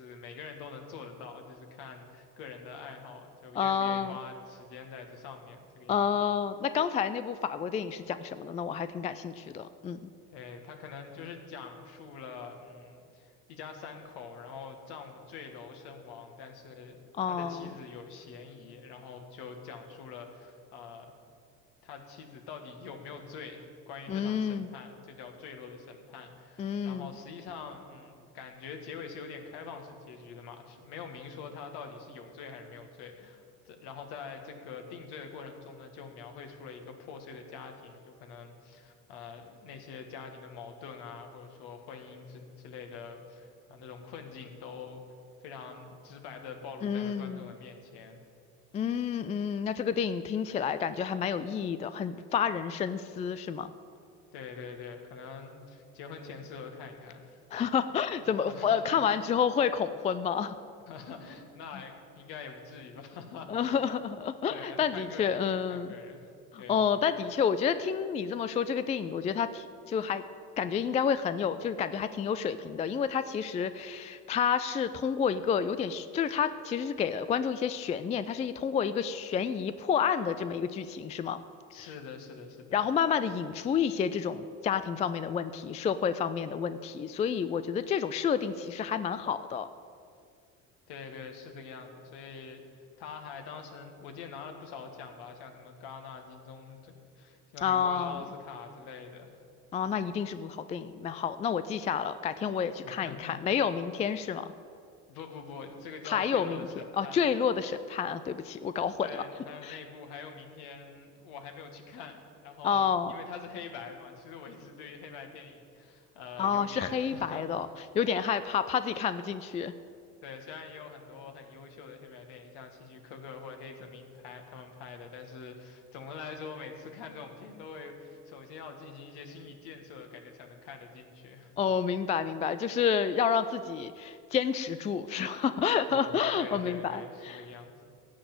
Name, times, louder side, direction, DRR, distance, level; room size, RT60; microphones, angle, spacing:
voice 1, 0.0-6.1 10.3-21.1 21.8-45.0 45.4-48.2 54.3-57.4 58.5-59.2 60.9-63.7 64.5-66.3 66.6-66.8 81.7-82.8 90.9-92.6 93.0-99.4 102.8-103.4 105.1-107.2 109.0-117.6 120.2-131.5 135.9-137.8, left 5 dB, 55° left, 5 dB, 1.9 m, -45 dB
voice 2, 3.5-4.1 5.9-10.1 17.2-17.7 24.1-24.7 26.6-27.2 46.8-47.5 48.7-53.7 57.5-60.5 63.5-65.9 66.5-70.2 70.6-81.4 81.8-81.9 82.7-89.7 97.6-98.2 99.7-104.5 106.0-106.7 107.0-109.2 109.6-109.8 112.6-113.1 116.4-117.7 117.9-119.7 131.6-137.4, left 7 dB, 15° left, 13 dB, 0.3 m, -29 dB
16.0 x 5.9 x 9.1 m, 2.3 s
figure-of-eight pair, 60°, 47 cm